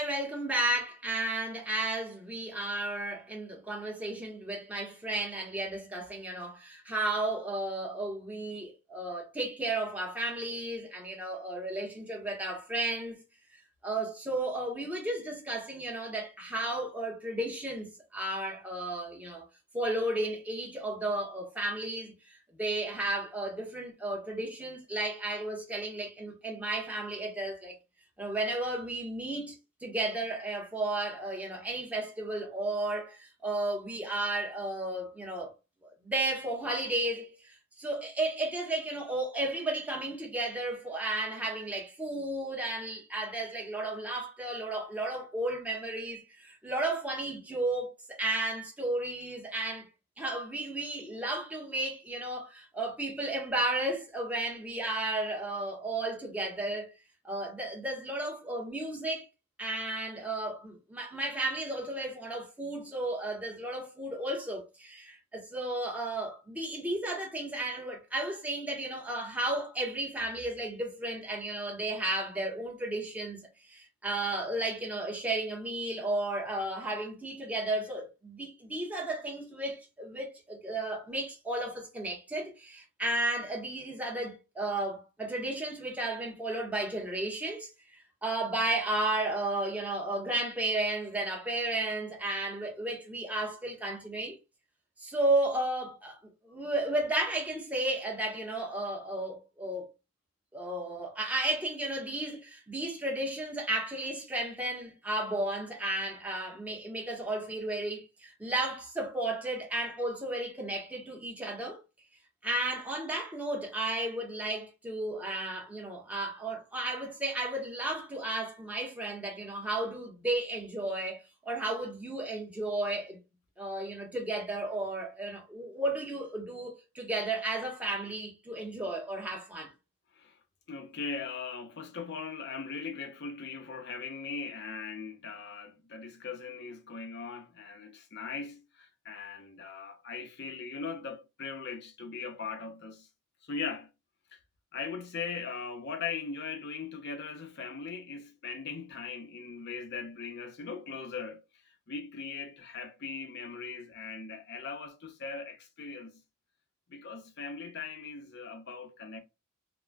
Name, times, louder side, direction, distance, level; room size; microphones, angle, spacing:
voice 1, 0.0-13.2 13.5-19.5 19.7-27.8 28.2-35.5 35.8-49.9 50.2-56.9 57.2-59.3 59.6-73.4 73.7-94.4 95.0-99.9 100.5-111.8 112.4-123.2 123.6-129.7, right 2 dB, 10° right, 0.9 m, -33 dB
voice 2, 130.7-143.1 143.4-143.9 144.3-144.4 144.7-151.4 151.9-156.2 156.9-159.2, left 5 dB, 60° left, 0.6 m, -39 dB
3.9 x 2.2 x 2.3 m
head